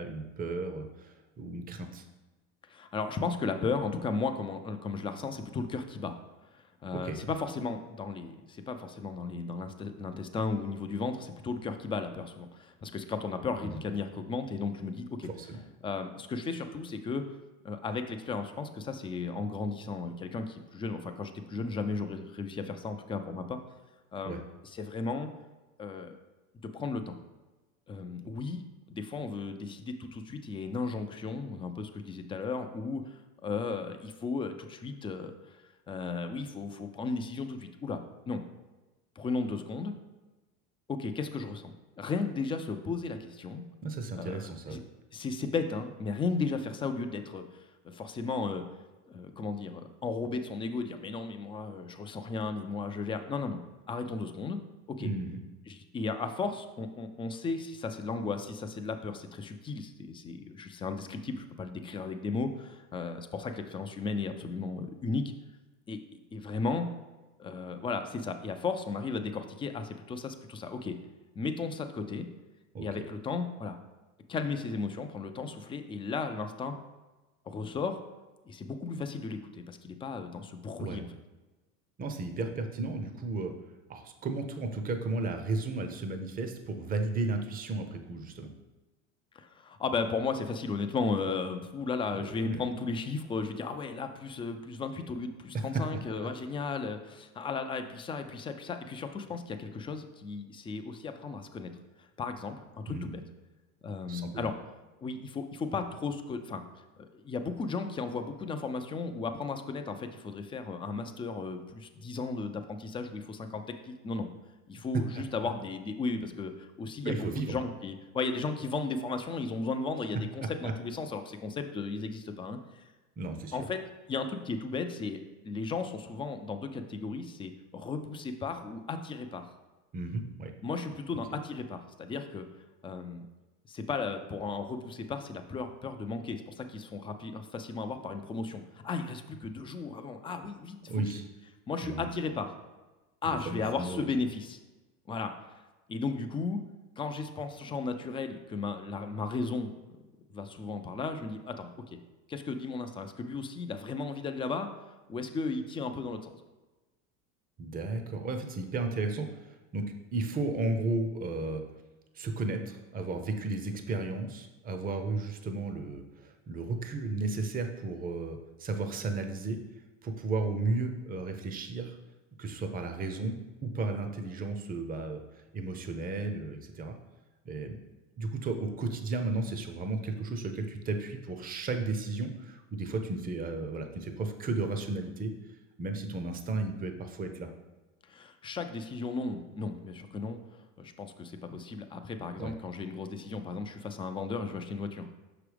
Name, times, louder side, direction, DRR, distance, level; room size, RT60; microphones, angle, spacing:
voice 1, 0.0-2.0 6.9-7.2 13.6-13.8 15.4-15.6 24.3-24.4 43.8-44.8 55.0-55.4 72.7-72.9 80.8-81.0 82.0-83.5 83.9-88.5 92.1-92.6 95.5-95.8 96.2-96.3 102.9-103.1 104.1-104.5 115.1-115.2 117.0-117.6 120.6-120.7 123.2-123.7 129.9-130.5 140.8-141.3 141.8-142.1 143.2-144.0 157.6-159.9 160.1-161.6 162.1-169.6 170.0-172.0 172.4-173.3 173.6-175.2 175.5-177.0 177.4-177.8 178.2-185.3 185.8-187.5 192.4-192.5, right 3 dB, 20° right, 6 dB, 0.6 m, -34 dB
voice 2, 2.7-6.2 6.5-15.3 15.8-17.2 17.6-23.6 24.1-25.3 25.8-26.2 26.6-27.2 27.9-28.6 28.9-35.3 35.9-38.4 39.2-39.9 40.9-43.6 44.2-44.8 45.1-48.6 49.1-53.6 53.9-54.6 54.9-55.1 55.7-65.2 65.9-66.0 66.3-66.9 67.4-71.0 71.4-72.3 72.8-73.8 74.3-76.8 77.5-78.0 78.5-81.1 89.4-101.7 102.2-103.2 103.8-104.6 105.0-106.6 107.0-114.3 114.7-122.8 123.5-123.8 124.1-129.5 130.6-132.4 132.8-133.3 133.7-140.8 141.7-142.5 143.2-144.6 145.1-145.3 145.9-146.6 147.0-149.7 150.3-152.0 152.3-154.7 155.1-156.3 188.1-195.1, left 4 dB, 15° left, 7 dB, 0.3 m, -35 dB
5.9 x 4.9 x 3.3 m, 1.2 s
supercardioid pair, 95°, 40 cm